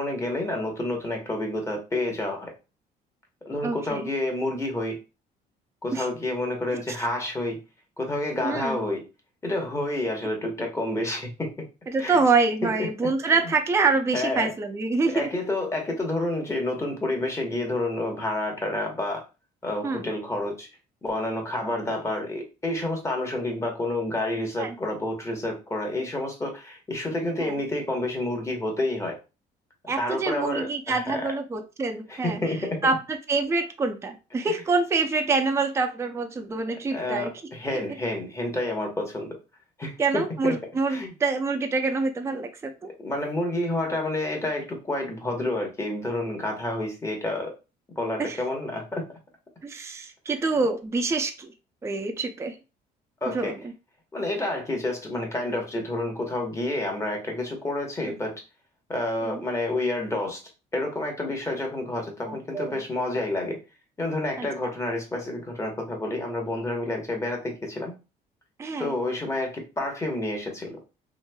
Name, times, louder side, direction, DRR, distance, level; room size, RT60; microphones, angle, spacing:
voice 1, 0.0-2.5 3.4-5.0 5.8-7.6 8.0-9.0 9.4-11.5 12.0-12.2 12.6-13.5 14.1-14.5 15.1-19.2 19.6-20.7 21.0-29.2 29.9-31.3 32.1-32.9 36.9-39.3 39.8-40.5 40.9-41.1 43.0-47.5 48.0-49.2 53.2-53.5 54.1-58.3 58.9-60.4 60.7-63.6 64.0-68.0 68.8-70.8, left 1 dB, 15° left, 1 dB, 1.0 m, -29 dB
voice 2, 3.6-4.1 5.9-6.1 6.9-7.0 8.4-8.8 11.9-15.3 19.8-20.1 24.6-24.8 27.4-27.6 29.9-32.4 32.8-33.0 33.3-37.3 40.0-42.9 48.2-48.4 49.6-51.5 51.8-52.6 53.3-53.6 58.1-58.2 59.2-59.4 62.3-62.8 64.4-64.5 68.6-69.0, right 4 dB, 15° right, 5 dB, 0.4 m, -26 dB
3.0 x 2.6 x 2.2 m, 0.29 s
cardioid pair, 110°, 17 cm